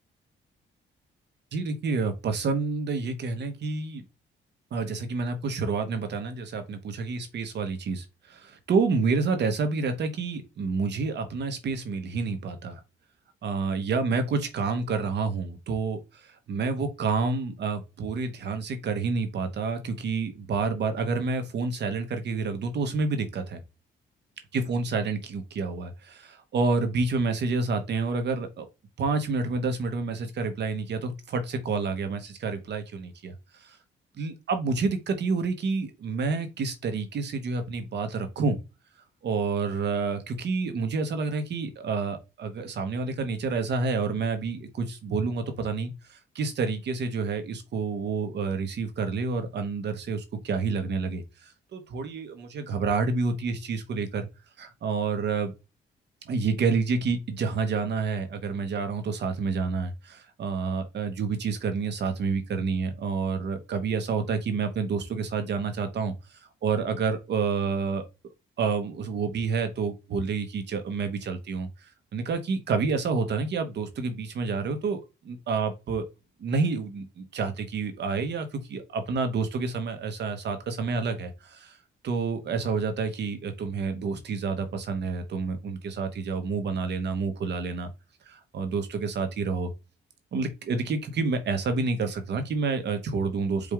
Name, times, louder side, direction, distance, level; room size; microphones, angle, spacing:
voice 1, 1.5-4.0 4.7-12.8 13.4-23.6 24.5-28.7 29.0-33.8 34.2-38.6 39.2-54.3 54.6-55.5 56.3-68.1 68.6-75.0 75.2-76.0 76.4-81.8 82.0-87.9 88.3-89.7 90.3-93.7, right 4 dB, 60° right, 1.2 m, -29 dB
4.9 x 2.7 x 3.6 m
cardioid pair, 90°, 20 cm